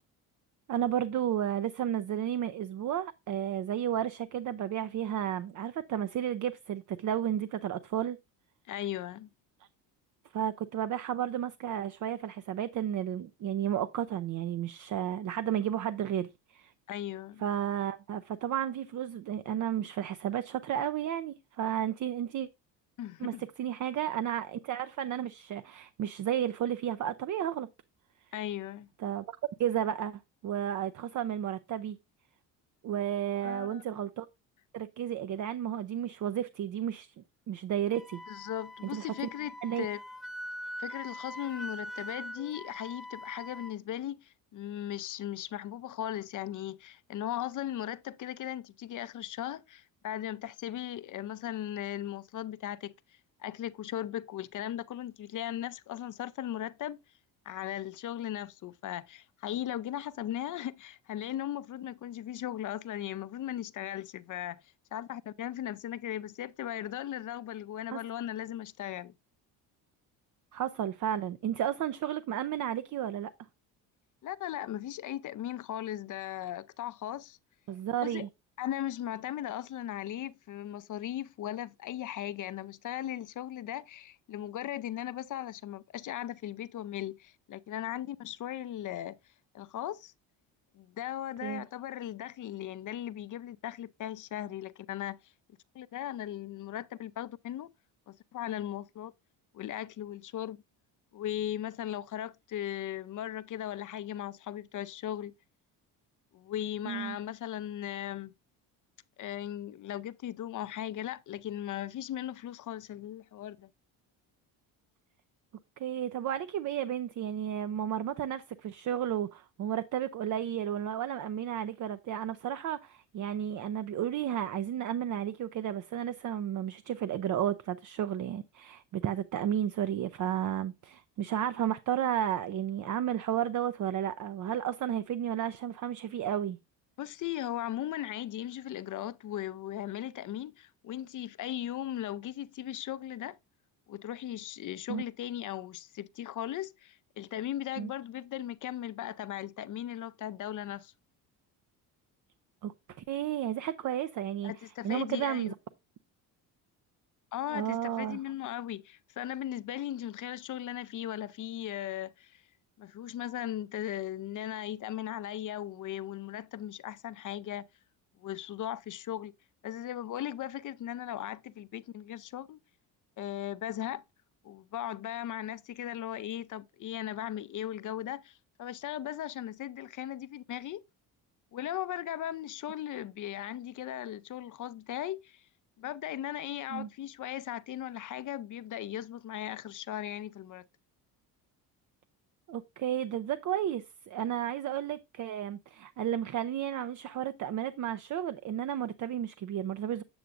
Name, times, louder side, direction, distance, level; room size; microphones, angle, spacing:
voice 1, 0.7-8.2 10.3-16.7 17.4-22.5 23.2-27.7 29.0-32.0 32.8-34.3 34.7-37.1 37.5-38.2 38.8-39.1 39.6-39.9 67.9-68.0 70.5-73.3 77.7-78.3 91.4-91.6 106.9-107.2 115.8-136.6 144.9-145.0 147.8-147.9 152.6-152.7 153.1-154.5 154.8-155.5 157.5-158.2 186.7-186.9 192.5-200.0, right 10 dB, 45° right, 0.5 m, -32 dB
voice 2, 8.7-9.3 16.9-17.4 23.0-23.4 28.3-28.9 33.4-33.8 38.3-40.0 40.8-52.9 53.4-57.0 57.5-64.6 64.9-69.1 74.2-77.4 78.0-78.2 78.6-89.2 89.5-90.1 90.7-95.2 95.7-97.7 98.1-99.1 99.5-100.6 101.1-105.3 106.3-108.3 109.2-113.7 137.0-143.4 143.9-150.9 154.4-155.5 157.3-162.4 162.8-167.7 168.2-169.3 169.6-172.6 173.2-174.0 174.4-180.8 181.5-185.4 185.8-190.6, left 12 dB, 45° left, 0.5 m, -38 dB
Wind instrument woodwind instrument, 37.9-43.7, equal, ahead, 0.7 m, -43 dB
7.8 x 6.7 x 2.4 m
supercardioid pair, 80°, 44 cm